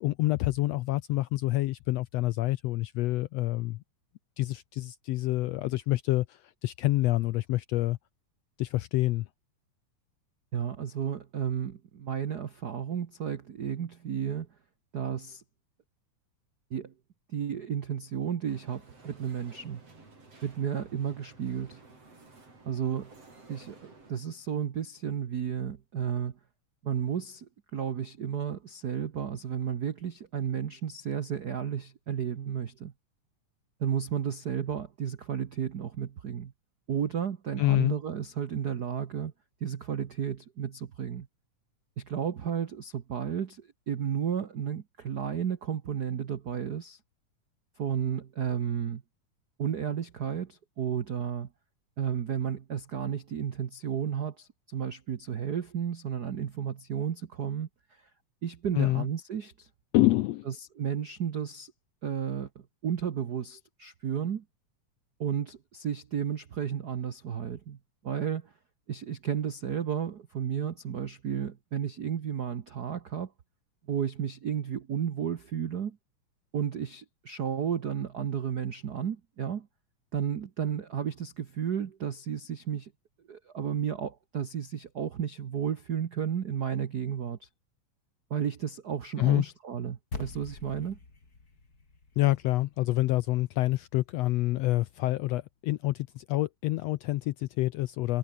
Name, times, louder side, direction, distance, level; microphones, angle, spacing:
voice 1, 0.0-3.8 4.4-8.0 8.6-9.3 37.6-37.9 58.7-59.1 59.9-60.5 89.2-89.5 92.2-98.2, left 17 dB, 80° left, 1.5 m, -27 dB
voice 2, 10.5-14.5 14.9-15.4 16.7-16.9 17.3-19.8 20.4-21.8 22.6-23.1 23.5-26.4 26.8-32.9 33.8-36.5 36.9-39.3 39.6-41.3 42.0-47.0 47.8-49.0 49.6-51.5 52.0-58.0 58.4-59.7 60.6-61.7 62.0-64.4 65.2-67.8 68.0-68.5 68.9-73.3 73.9-76.0 76.5-79.7 80.1-82.9 83.3-87.5 88.3-91.0, right 8 dB, 75° right, 0.9 m, -33 dB
Mgreel piano synths and trains, 18.5-24.1, right 3 dB, 50° right, 8.1 m, -54 dB
sound 1, 90.1-94.6, left 3 dB, 30° left, 4.0 m, -45 dB
omnidirectional pair, 3.5 m